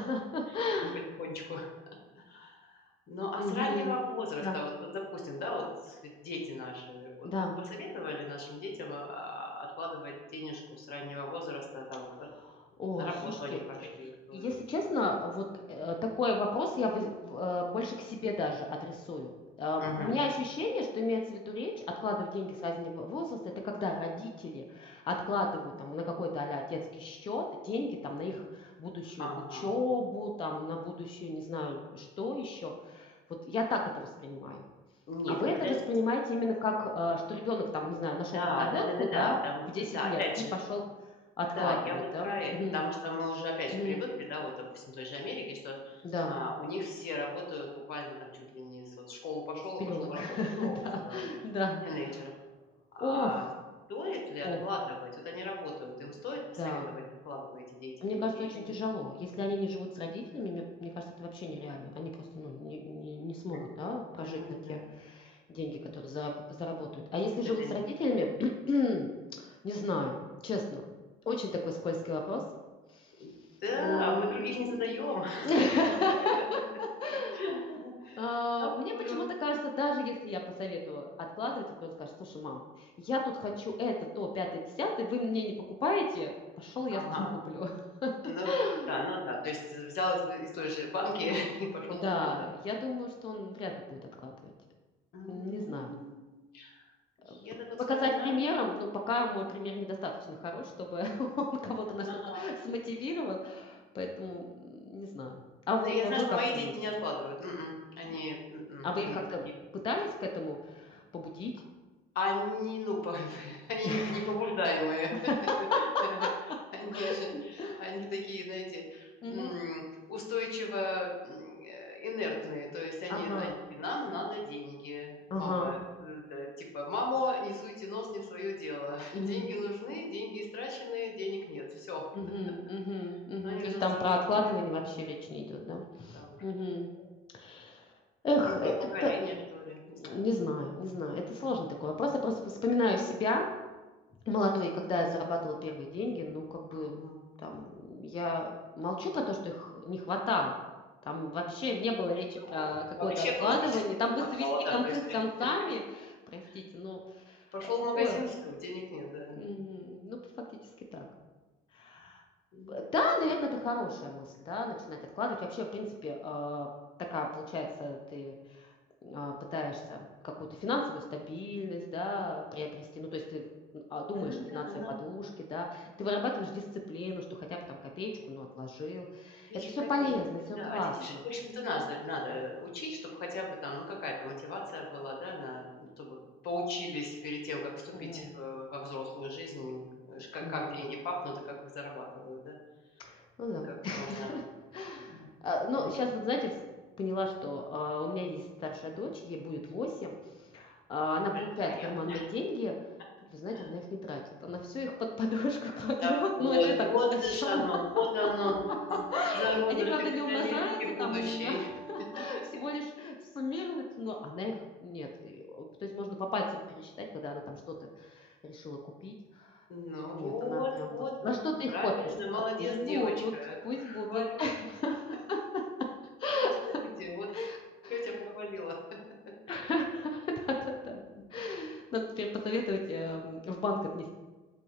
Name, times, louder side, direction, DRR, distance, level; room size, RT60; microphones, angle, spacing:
voice 1, 0.0-1.0 3.4-4.0 4.4-4.6 7.2-7.5 12.4-19.3 19.6-23.4 23.6-33.1 33.5-34.6 35.3-39.4 39.7-40.2 40.7-40.8 41.4-42.8 43.7-44.0 46.0-46.3 49.8-52.1 53.0-53.5 54.4-54.7 56.6-56.9 58.0-69.1 69.4-70.2 70.4-70.9 71.3-72.4 72.9-73.1 73.7-74.7 75.4-77.6 78.2-81.1 81.4-85.5 85.8-86.3 86.6-88.1 88.4-88.9 91.9-94.5 95.3-95.9 97.3-97.4 97.9-102.1 102.3-105.4 105.7-106.7 108.8-109.5 109.8-111.5 113.8-114.3 115.3-116.3 116.9-117.8 119.2-119.5 123.1-123.5 125.3-125.7 129.1-129.5 132.1-136.9 137.3-137.9 138.2-138.7 139.0-139.1 140.0-143.5 144.3-147.0 147.4-150.5 151.1-157.4 158.0-158.2 159.4-160.2 160.9-161.1 161.7-162.2 162.7-166.7 167.1-168.7 169.0-173.4 173.7-181.2 187.9-188.3 190.4-190.7 193.0-194.4 194.7-196.5 197.0-200.1 200.5-202.7 203.3-204.9 205.2-206.7 207.1-207.6 209.1-211.6 211.9-214.5 214.8-216.9 217.2-217.6 218.0-219.6 220.1-220.9 221.2-221.9 222.6-223.3 223.6-225.4 226.2-226.8 227.3-227.6 227.8-228.0 229.5-231.0 231.3-234.1, left 2 dB, 30° left, 3 dB, 0.4 m, -34 dB
voice 2, 1.2-1.7 2.1-7.3 7.6-12.3 12.9-14.6 19.8-20.2 29.2-29.7 35.1-35.4 35.6-35.8 38.3-39.6 39.9-40.5 41.5-51.3 51.8-52.3 52.9-53.4 53.9-58.7 63.5-63.7 64.2-64.9 67.6-67.8 73.2-73.3 73.6-75.6 76.4-76.5 77.3-78.3 78.6-79.2 86.9-87.3 88.2-88.5 88.9-92.5 95.1-96.2 96.5-96.8 97.2-98.5 102.0-102.6 105.8-109.5 112.1-115.1 115.6-116.3 116.7-119.8 120.1-132.0 133.4-134.6 136.1-136.4 136.7-137.0 138.6-140.2 146.7-147.2 152.4-152.7 153.0-154.1 154.4-155.2 156.4-156.6 157.5-159.4 162.5-162.8 174.2-174.9 179.5-180.1 180.6-186.2 186.4-192.5 193.5-194.4 195.1-195.3 195.8-195.9 201.3-202.3 203.5-203.7 206.0-208.6 208.9-209.0 209.3-209.9 210.3-211.7 219.7-221.4 221.7-224.4 226.6-227.5 227.9-228.8, left 2 dB, 70° left, 1 dB, 0.9 m, -36 dB
Wind instrument woodwind instrument, 208.3-213.0, right 1 dB, 10° right, 1.0 m, -47 dB
5.8 x 2.4 x 2.8 m, 1.2 s
cardioid pair, 110°, 17 cm